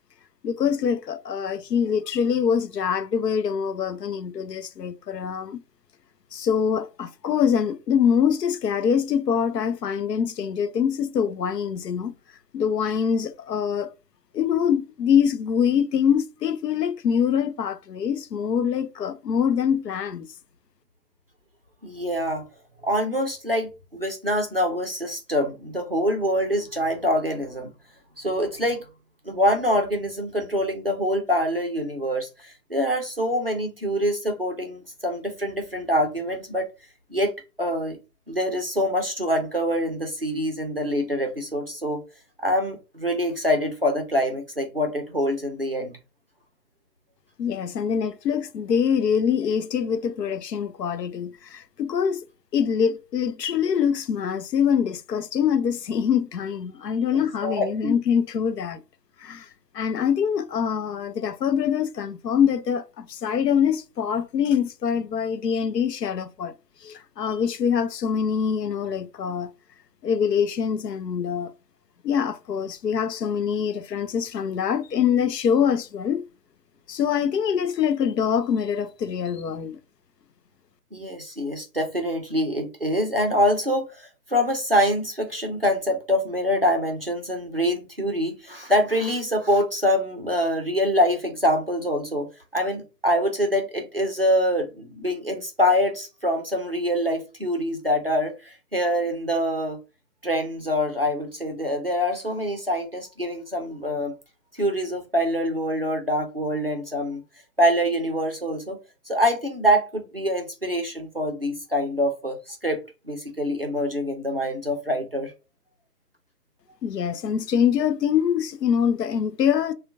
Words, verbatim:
because like uh, he literally was dragged by Demogorgon into this like realm. So of course, and the most scariest part I find in Stranger Things is the vines. You know, the vines. Uh, you know, these gooey things. They feel like neural pathways, more like uh, more than plants. Yeah, almost like Visna's nervous system. The whole world is giant organism. So it's like one organism controlling the whole parallel universe. There are so many theories supporting some different different arguments, but yet uh, there is so much to uncover in the series in the later episodes. So I'm really excited for the climax, like what it holds in the end. Yes, and the Netflix they really aced it with the production quality because it li- literally looks massive and disgusting at the same time. I don't know how anyone Exactly. can do that. And I think uh, the Duffer Brothers confirmed that the Upside Down is partly inspired by D and D Shadowfall, uh, which we have so many, you know, like uh, revelations and uh, yeah, of course, we have so many references from that in the show as well. So I think it is like a dark mirror of the real world. Yes, yes, definitely it is. And also from a science fiction concept of mirror dimensions and brain theory, that really supports some uh, real life examples also. I mean, I would say that it is uh, being inspired from some real life theories that are here in the trends, or I would say there, there are so many scientists giving some uh, theories of parallel world or dark world and some parallel universe also. So I think that could be an inspiration for this kind of uh, script basically emerging in the minds of writer. Yes, and Stranger Things, you know, the entire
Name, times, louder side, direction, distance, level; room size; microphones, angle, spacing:
voice 1, 0.4-5.6 6.3-12.1 12.5-13.9 14.3-20.3 47.4-52.2 52.5-58.8 59.2-59.5 59.7-66.5 66.8-69.5 70.0-71.5 72.0-76.2 76.9-79.8 116.8-119.7, left 7 dB, 80° left, 0.6 m, -24 dB
voice 2, 21.8-22.4 22.8-27.7 28.2-28.9 29.2-36.7 37.1-37.3 37.6-38.0 38.3-42.0 42.4-45.9 57.1-57.9 80.9-92.3 92.5-99.8 100.2-104.1 104.5-107.2 107.6-108.8 109.1-112.8 113.0-115.3, equal, 40° right, 0.4 m, -25 dB
3.3 x 2.1 x 2.6 m
figure-of-eight pair, 155°, 48 cm